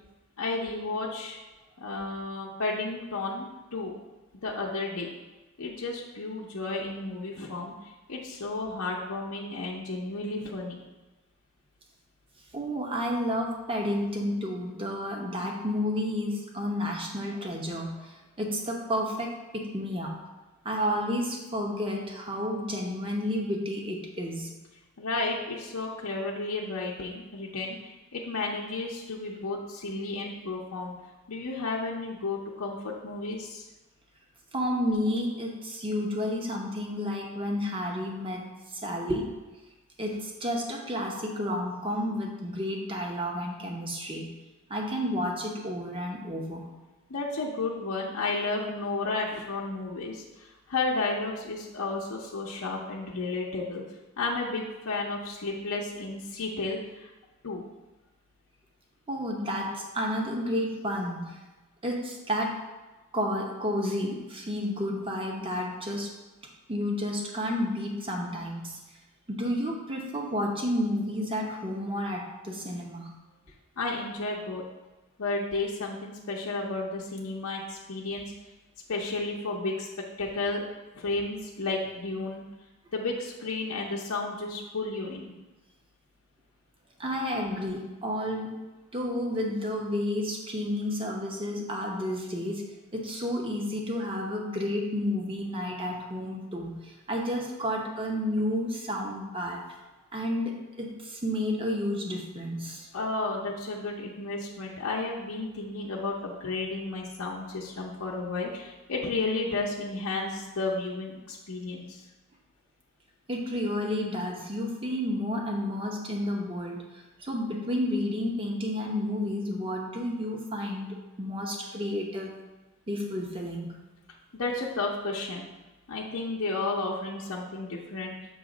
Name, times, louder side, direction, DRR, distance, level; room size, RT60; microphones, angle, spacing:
voice 1, 0.4-1.4 1.8-3.9 4.4-5.1 5.6-10.8 25.0-31.0 31.3-33.7 47.1-53.8 54.2-57.1 57.4-57.6 73.8-74.6 75.2-78.3 78.9-79.9 80.2-80.6 80.9-82.4 82.9-85.4 102.9-112.1 124.3-125.5 125.9-128.1, left 3 dB, 70° left, -3 dB, 0.7 m, -32 dB
voice 2, 12.5-20.2 20.6-24.5 34.5-39.3 40.0-44.3 44.7-46.7 59.1-61.4 61.8-62.6 63.1-66.1 66.7-68.8 69.3-73.1 87.0-88.5 88.9-92.6 92.9-99.6 100.1-102.9 113.3-122.3 122.9-123.8, left 1 dB, 25° right, 0 dB, 0.8 m, -31 dB
6.5 x 3.1 x 4.9 m, 1.2 s
head